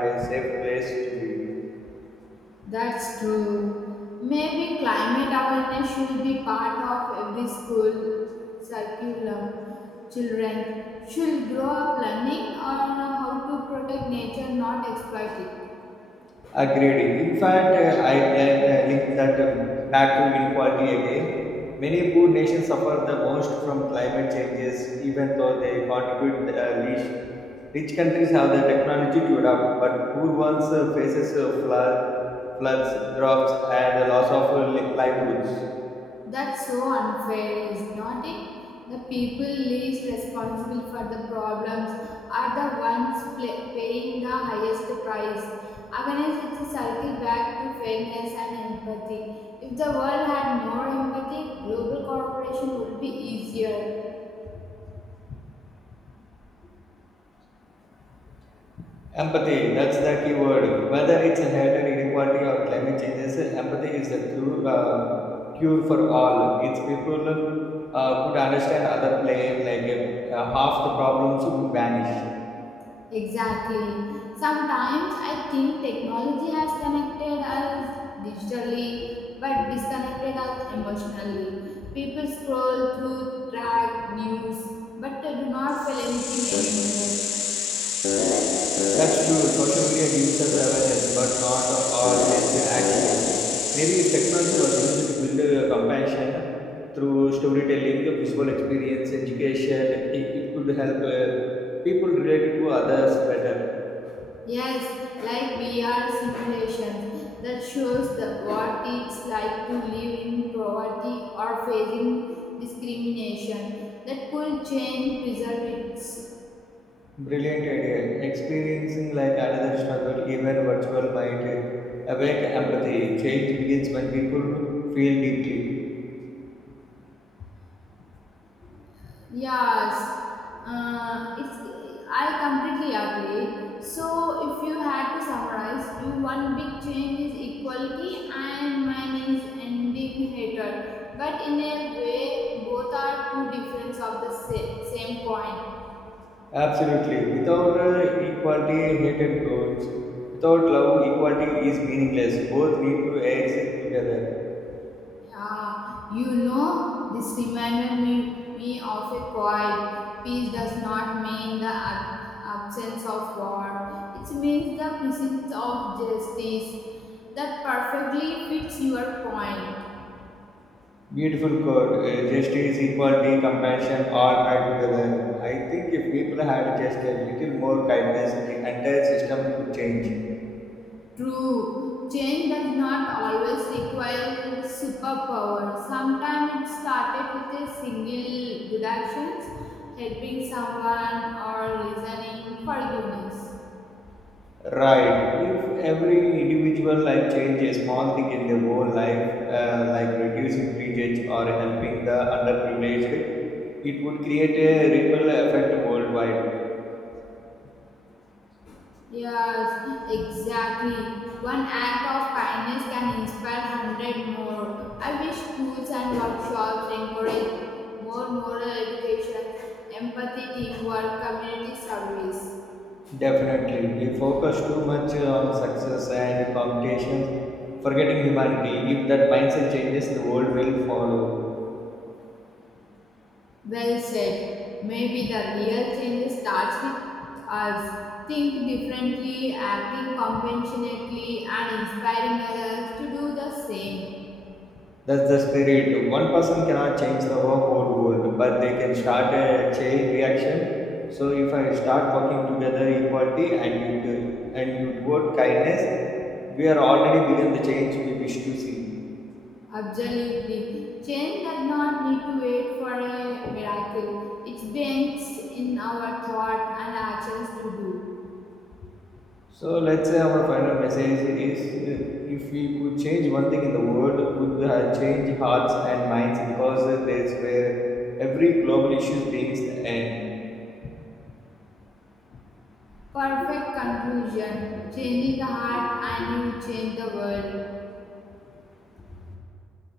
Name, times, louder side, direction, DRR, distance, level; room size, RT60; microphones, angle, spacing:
voice 1, 0.0-1.4 16.5-21.3 21.8-27.1 27.7-32.0 32.6-35.4 59.1-65.1 65.6-67.4 67.9-72.2 88.9-93.4 93.7-96.4 97.0-101.3 101.8-103.6 117.2-121.6 122.1-124.6 124.9-125.6 146.5-149.8 150.3-154.2 171.1-180.1 194.6-203.2 203.8-206.4 223.1-227.3 227.8-231.3 245.1-250.6 251.1-254.3 254.5-255.9 256.5-258.8 269.6-277.7 278.2-280.2, left 1 dB, 25° left, 0 dB, 1.5 m, -22 dB
voice 2, 2.7-3.7 4.2-8.1 8.7-9.5 10.1-10.6 11.1-15.5 16.4-16.6 36.3-38.3 38.9-41.9 42.3-45.4 45.9-49.2 49.6-53.9 73.1-77.9 78.2-79.0 79.4-81.5 81.9-83.3 83.5-84.6 85.0-87.2 104.5-104.8 105.2-113.7 114.0-116.2 129.3-129.9 130.6-133.5 133.8-140.8 141.1-144.7 144.9-145.6 155.3-156.8 157.1-158.3 158.5-159.8 160.2-162.0 162.4-163.8 164.1-166.6 167.3-169.7 181.2-189.4 190.0-193.3 208.7-208.8 209.1-211.1 211.4-214.7 215.0-217.5 218.0-222.4 233.6-234.3 234.8-237.0 237.5-237.8 238.3-244.1 259.7-264.1 264.5-265.1 265.4-268.0 283.1-287.6, left 3 dB, 55° left, 0 dB, 0.8 m, -27 dB
sound 1, 85.8-95.4, left 7 dB, 85° left, 0.5 m, -25 dB
7.1 x 6.2 x 6.0 m, 3.0 s
cardioid pair, 90°, 0 cm